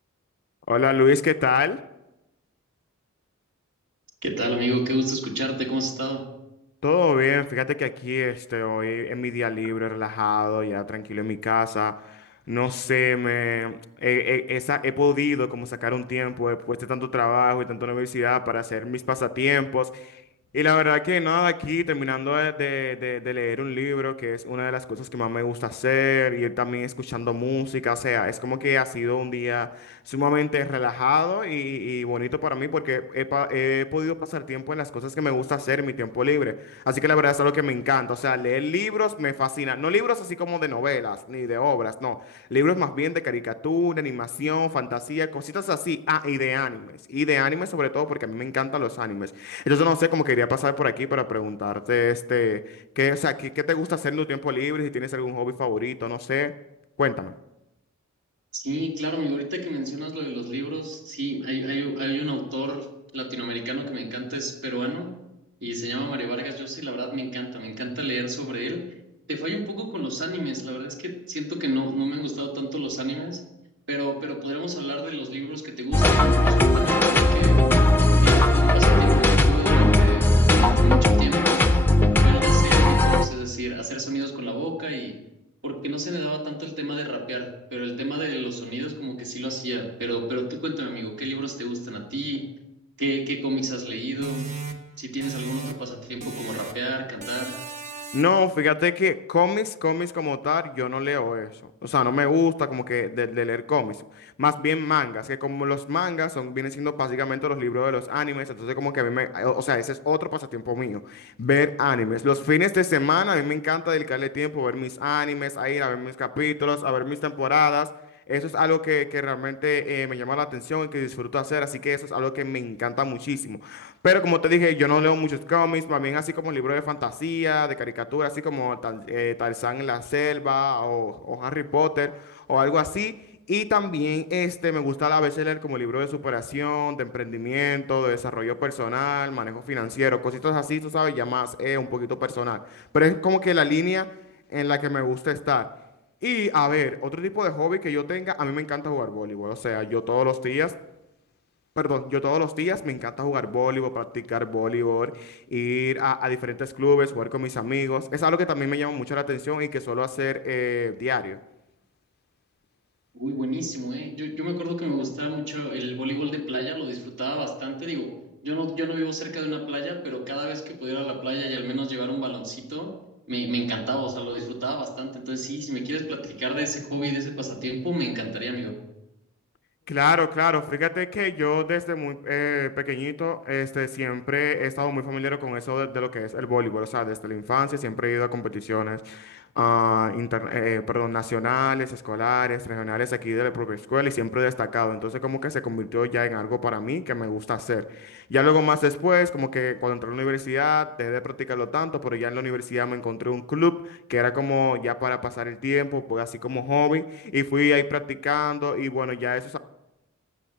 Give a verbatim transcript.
Hola Luis, ¿qué tal? ¿Qué tal, amigo? Qué gusto escucharte. ¿Cómo has estado? Todo bien, fíjate que aquí estoy en mi día libre, relajado, ya tranquilo en mi casa. No sé, me he, he- esa- he podido como sacar un tiempo después de tanto trabajo y tanta universidad para hacer mis pasatiempos. Y la verdad que nada, aquí terminando de, de- de- de leer un libro, que es una de las cosas que más me gusta hacer, y también escuchando música, o sea, es como que ha sido un día sumamente relajado y, y bonito para mí porque he, pa- he podido pasar tiempo en las cosas que me gusta hacer en mi tiempo libre. Así que la verdad es algo que me encanta, o sea, leer libros me fascina, no libros así como de novelas ni de obras, no, libros más bien de caricatura, animación, fantasía, cositas así, ah, y de animes, y de animes sobre todo porque a mí me encantan los animes. Entonces no sé, cómo quería pasar por aquí para preguntarte, este, qué, o sea, qué, qué te gusta hacer en tu tiempo libre, si tienes algún hobby favorito, no sé, cuéntame. Sí, claro, amigo. Ahorita que mencionas lo de los libros, sí, hay, hay, hay un autor latinoamericano que me encanta, es peruano y se llama Mario Vargas Llosa y la verdad me encanta, me encanta leer sobre él. Te fallo un poco con los animes, la verdad es que siento que no, no me han gustado tanto los animes, pero, pero podremos hablar de los libros que te gustan. Justamente porque eh, un pasatiempo que tuve durante, durante mucho tiempo fue el de hacer beatbox, es decir, hacer sonidos con la boca y porque no se me daba tanto el tema de rapear, pero el tema de los sonidos como que sí lo hacía. Pero, pero tú cuéntame, amigo, ¿qué libros te gustan a ti? ¿Qué, qué cómics has leído? Si tienes algún otro pasatiempo como rapear, cantar. No, fíjate que cómics, cómics como tal, yo no leo eso. O sea, no me gusta como que de, de leer cómics. Más bien mangas, que como los mangas son, vienen siendo básicamente los libros de los animes, entonces como que a mí me, o sea, ese es otro pasatiempo mío, ver animes. Los fines de semana a mí me encanta dedicarle tiempo a ver mis animes, a ir a ver mis capítulos, a ver mis temporadas. Eso es algo que, que realmente eh, me llama la atención y que disfruto hacer, así que eso es algo que me encanta muchísimo. Pero como te dije, yo no leo muchos cómics, más bien así como libros de fantasía, de caricatura, así como Tar- eh, Tarzán en la selva o, o Harry Potter o algo así. Y también este, me gusta a veces leer como libros de superación, de emprendimiento, de desarrollo personal, manejo financiero, cositas así, tú sabes, ya más eh, un poquito personal. Pero es como que la línea en la que me gusta estar. Y a ver, otro tipo de hobby que yo tenga, a mí me encanta jugar voleibol. O sea, yo todos los días Perdón, yo todos los días me encanta jugar voleibol, practicar voleibol, ir a, a diferentes clubes, jugar con mis amigos. Es algo que también me llama mucho la atención y que suelo hacer eh, diario. Uy, buenísimo, ¿eh? Yo, yo me acuerdo que me gustaba mucho el voleibol de playa, lo disfrutaba bastante. Digo, yo no, yo no vivo cerca de una playa, pero cada vez que pudiera ir a la playa y al menos llevar un baloncito, me, me encantaba, o sea, lo disfrutaba bastante. Entonces, sí, si me quieres platicar de ese hobby, de ese pasatiempo, me encantaría, amigo. Claro, claro. Fíjate que yo desde muy eh, pequeñito este, siempre he estado muy familiar con eso de, de lo que es el voleibol. O sea, desde la infancia siempre he ido a competiciones ah, inter- eh, perdón, nacionales, escolares, regionales aquí de la propia escuela y siempre he destacado. Entonces como que se convirtió ya en algo para mí que me gusta hacer. Ya luego más después, como que cuando entré a la universidad, dejé de practicarlo tanto, pero ya en la universidad me encontré un club que era como ya para pasar el tiempo, pues así como hobby, y fui ahí practicando y bueno, ya eso es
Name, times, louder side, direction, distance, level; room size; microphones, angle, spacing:
voice 1, 0.7-1.8 6.8-20.1 20.5-56.5 57.0-57.3 98.1-101.5 101.8-117.9 118.3-133.1 133.5-144.1 144.5-145.6 146.2-150.7 151.8-161.4 179.9-209.6, left 6 dB, 50° left, 0.4 m, -24 dB
voice 2, 4.2-6.2 58.5-62.9 63.1-65.2 65.6-68.9 69.3-73.4 73.9-77.6 78.2-81.7 82.2-85.2 85.6-92.5 93.0-94.5 95.0-97.6 163.1-168.1 168.4-173.0 173.3-178.7, right 1 dB, 60° right, 2.5 m, -29 dB
sound 1, 75.9-83.3, left 1 dB, 10° left, 0.6 m, -18 dB
Race Countdown, 94.2-95.9 96.2-96.9 97.2-98.5, right 4 dB, 35° right, 1.1 m, -36 dB
15.0 x 5.9 x 9.0 m
head